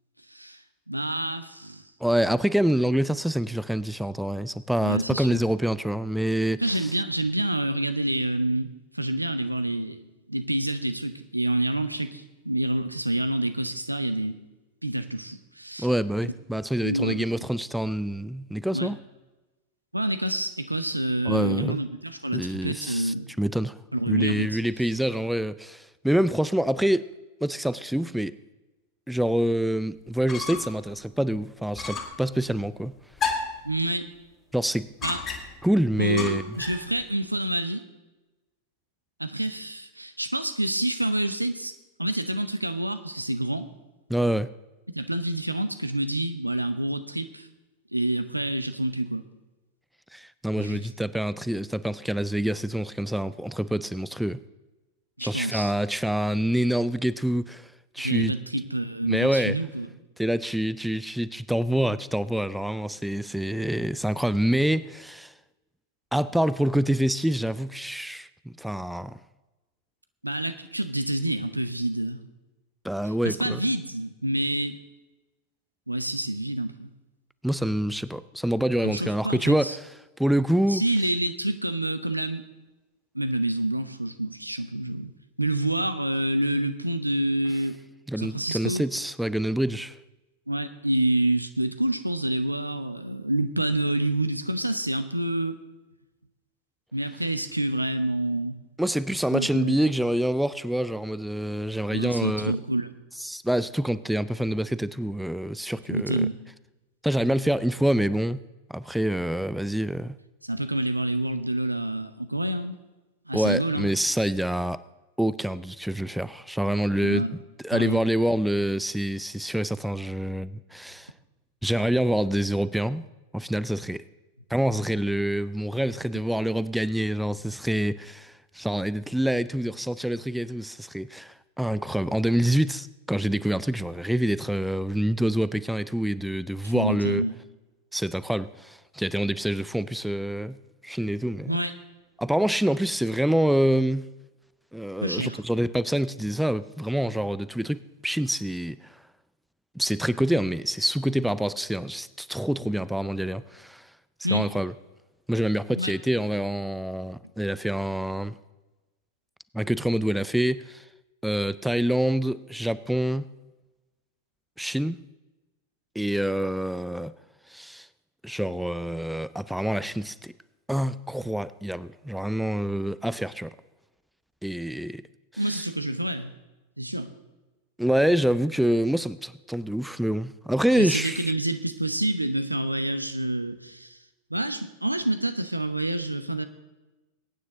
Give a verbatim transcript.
Ouais, après, quand même, l'Angleterre, ça, c'est une culture quand même différente. En vrai. Ils sont pas, Ouais, c'est pas c'est comme les sûr. Européens, tu vois. Mais Moi, j'aime bien, j'aime bien euh, regarder les. euh, Enfin, j'aime bien aller voir les, des paysages, des trucs. Et en Irlande, je sais que, Irla- que ce soit Irlande, Écosse, et cetera, il y a des paysages de fou. ouais, bah oui. Bah, de toute façon, ils avaient tourné Game of Thrones, c'était en Écosse, Ouais. non? Ouais, en Écosse, Écosse, Ouais, euh, ouais, ouais. Irlande-Angleterre, je crois, la Et triplette, euh, c'est- tu m'étonnes. pas loin, Vu pas les, loin vu les ensemble. paysages, en vrai. euh. Mais même, franchement, après, moi, tu sais que c'est un truc, c'est ouf, mais genre, euh, voyage aux States, ça m'intéresserait pas de ouf. Enfin, ce serait pas spécialement, quoi. Ouais. Genre, c'est Bah, cool, mais. je le ferai une fois dans ma vie. Après, je pense que si je fais un voyage aux States, en fait, il y a tellement de trucs à voir parce que c'est grand. Ouais, ouais. Il y a plein de villes différentes que je me dis, bon, allez, un gros road trip. Et après, j'y retourne plus, quoi. Non, moi, je me dis, taper un, tri... taper un truc à Las Vegas et tout, un truc comme ça, en- entre potes, c'est monstrueux. Je Genre, tu fais un, pense. tu fais un énorme truc et tout. Ouais, tu Tu. road trip euh, Mais ouais. Casino, quoi. T'es là, tu, tu, tu, tu t'envoies, tu t'envoies. Genre, vraiment, c'est, c'est, c'est incroyable. Mais, à part pour le côté festif, j'avoue que. je- Enfin. Bah, la culture des États-Unis est un peu vide. Bah Enfin, ouais, c'est pas quoi. vide, mais. Ouais, si, c'est vide un peu. Moi, ça me. Je sais pas. Ça me vend pas du rêve, en tout cas. Alors que tu vois, pour le coup. Si, les, les trucs comme, euh, comme la. Même la Maison Blanche, je m'en fiche un peu, j'avoue. Mais le voir, euh, le, le pont de San Golden, Golden Francisco, States, ouais, Golden Bridge. ouais, et ça doit être cool, je pense, d'aller voir euh, le panneau à Hollywood, des trucs comme ça, c'est un peu. Mais après, est-ce que vraiment. Moi, c'est plus un match N B A que j'aimerais bien voir, tu vois. Genre, en mode. euh, j'aimerais bien. Ouais, ça doit être euh, trop cool. s- Bah, surtout quand t'es un peu fan de basket et tout. euh, c'est sûr que. Team. Ça, j'aimerais bien le faire une fois, mais bon. Après, euh, vas-y. euh, C'est un peu comme aller voir les Worlds de LoL à- en Corée, hein. À Ouais, Séoul, hein. mais ça, il y a aucun doute que je vais le faire. Genre, vraiment, le... Ouais. aller voir les Worlds, le- c'est c'est sûr et certain. Je... J'aimerais bien voir des Européens. En finale, ça serait. Vraiment, ça serait le. Mon rêve serait de voir l'Europe gagner. Genre, ce serait. Genre, et d'être là et tout, de ressentir le truc et tout. Ça serait incroyable. En deux mille dix-huit, quand j'ai découvert le truc, j'aurais rêvé d'être euh, nid d'oiseau à Pékin et tout, et de, de voir Ouais, le. tellement. C'est incroyable. Il y a tellement d'épisodes de fou en plus, euh, Chine et tout, mais. Ouais. Apparemment, Chine en plus, c'est vraiment. euh, Ouais, euh, je sais J'entends pas. sur des Papsan qui disaient ça, euh, vraiment, genre, de tous les trucs, Chine, c'est. C'est très coté, hein, mais c'est sous-coté par rapport à ce que c'est. hein. C'est trop, trop bien, apparemment, d'y aller. hein. C'est vraiment Hmm. incroyable. Moi, j'ai ma meilleure pote qui a Ouais. été en, en- Elle a fait un. Un que trois modes où elle a fait euh, Thaïlande, Japon, Chine. Et. euh, Genre, euh, apparemment, la Chine, c'était incroyable. Genre, vraiment euh, à faire, tu vois. Et. Moi, c'est sûr que je le ferais. C'est sûr. Ouais, j'avoue que moi, ça me, ça me tente de ouf, mais bon. Après, J'essaie je- d'économiser le plus possible et de me faire un voyage. euh, Ouais, je- en vrai, je me tâte à faire un voyage fin d'année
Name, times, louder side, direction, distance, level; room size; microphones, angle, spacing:
voice 1, 0.3-0.6 0.9-1.8 4.8-5.4 6.6-14.4 14.8-15.9 16.8-17.3 18.7-18.9 19.9-23.3 23.9-24.6 33.6-34.1 35.0-35.2 36.0-37.8 39.2-41.7 42.0-43.7 44.9-47.5 47.9-49.2 50.6-50.9 55.2-55.7 58.0-59.9 70.2-72.2 73.2-74.8 75.9-76.9 78.8-79.8 80.7-82.4 83.1-85.1 85.4-87.8 88.2-88.8 90.5-95.6 96.9-98.6 99.3-99.8 101.9-102.9 105.9-106.3 110.4-112.8 113.3-113.9 117.0-117.3 117.7-118.0 136.6-137.3 141.5-141.7 145.0-145.4 154.2-154.5 155.8-155.9 175.4-176.3 176.8-177.1 180.8-184.0 184.3-186.4, right 1 dB, 85° right, 0.8 m, -27 dB
voice 2, 2.0-6.9 15.8-19.0 21.3-21.8 22.3-23.8 24.1-27.0 27.4-28.3 29.1-32.9 34.5-34.9 35.6-36.4 44.1-44.5 50.1-54.4 55.2-57.7 57.9-58.4 59.1-59.6 60.2-65.3 66.1-69.2 72.8-73.6 77.4-79.9 80.2-80.8 88.1-90.0 98.8-102.6 103.2-106.3 107.0-108.4 108.7-110.2 113.3-114.8 115.2-117.2 117.6-121.1 121.6-123.0 123.3-124.0 124.5-137.2 137.9-140.6 140.8-141.6 142.2-144.1 144.7-148.9 149.8-153.9 154.3-154.7 155.3-158.4 159.5-160.8 161.2-163.3 164.6-165.0 166.0-167.1 167.5-167.9 168.2-170.3 170.7-173.6 174.4-175.0 175.5-175.6 177.8-181.3, right 1 dB, ahead, 0.4 m, -26 dB
sound 1, 30.1-30.8 31.1-31.2 31.8-32.2 33.2-33.6 35.0-35.6 36.2-36.9, left 5 dB, 25° left, 2.1 m, -32 dB
21.5 x 9.5 x 3.9 m
figure-of-eight pair, 90°, 0 cm